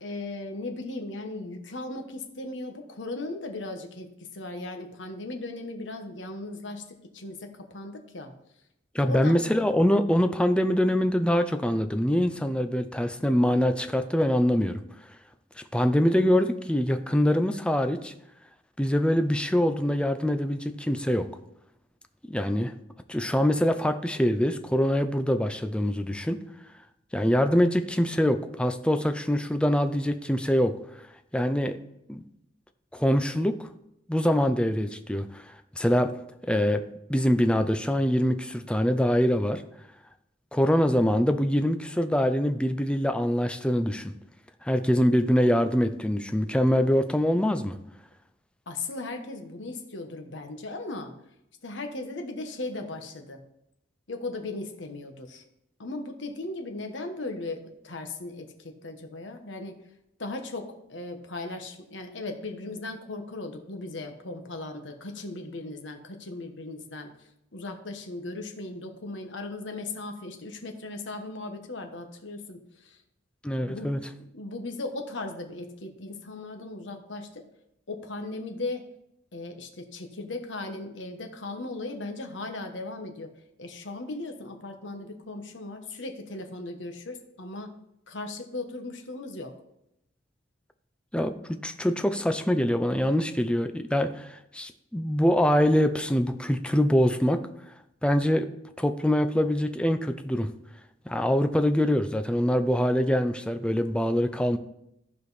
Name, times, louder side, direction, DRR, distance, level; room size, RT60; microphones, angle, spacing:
voice 1, 0.0-8.3 9.0-9.4 48.7-51.1 51.6-53.4 54.1-55.4 55.8-59.8 60.2-73.0 73.6-73.9 74.2-77.4 77.9-78.9 79.3-83.3 83.6-87.8 88.1-89.5, left 2 dB, 70° left, 5 dB, 1.3 m, -37 dB
voice 2, 8.9-14.8 15.7-18.1 18.8-21.3 22.3-22.7 23.1-26.4 27.1-30.8 31.3-31.8 32.1-32.2 32.9-33.7 34.1-36.1 36.4-36.8 37.1-39.6 40.5-44.1 44.6-47.8 73.4-74.0 91.1-97.5 98.0-98.5 98.8-100.5 101.1-104.6, equal, 5° left, 8 dB, 0.5 m, -24 dB
14.5 x 5.1 x 4.1 m, 0.81 s
head